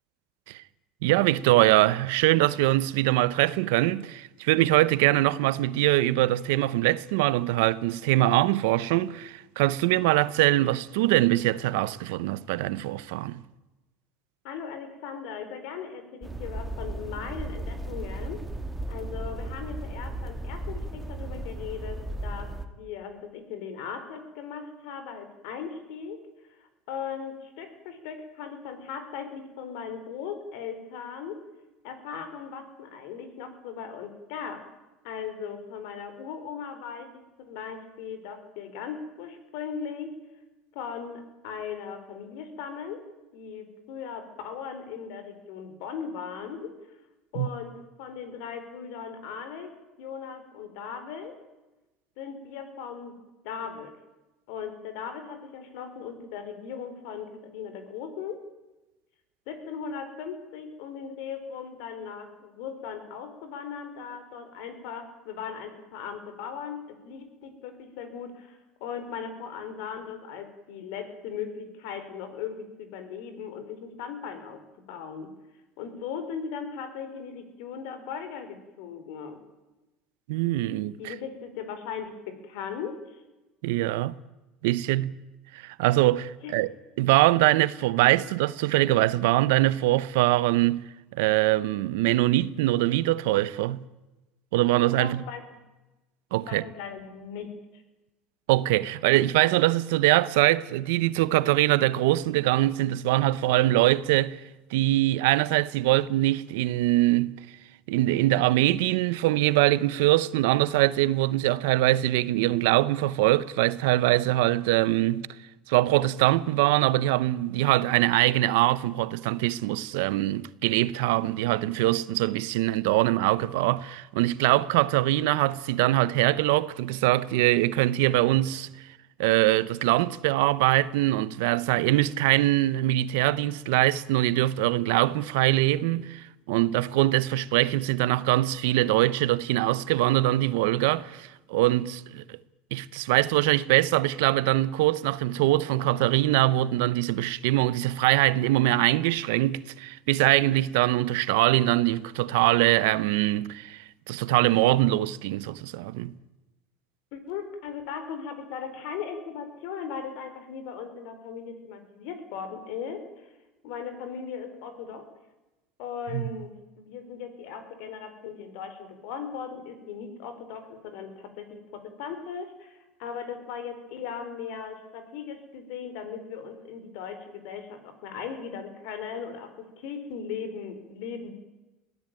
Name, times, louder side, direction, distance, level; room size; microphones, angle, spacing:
voice 1, 1.0-13.4 47.4-47.5 80.3-81.1 83.6-84.1 84.6-85.2 85.5-86.7 87.0-90.8 91.1-93.8 94.5-95.2 96.3-96.6 98.5-104.4 104.7-107.3 107.9-115.3 115.7-128.9 129.2-142.4 142.7-156.1 166.1-166.2, right 16 dB, 90° right, 0.9 m, -23 dB
voice 2, 14.4-18.4 18.9-26.2 26.6-31.4 31.8-34.6 35.0-37.1 37.5-40.2 40.7-43.1 43.3-46.7 47.3-51.4 52.2-53.2 53.4-53.9 54.5-58.4 59.5-74.6 74.9-75.3 75.8-79.4 81.0-83.2 86.4-86.5 95.0-95.5 96.5-97.5 157.1-163.3 163.6-165.0 165.8-181.3, left 7 dB, 75° left, 4.6 m, -38 dB
sound 1, 16.2-22.7, right 1 dB, 10° right, 1.8 m, -35 dB
22.5 x 16.5 x 9.0 m
cardioid pair, 140°, 0 cm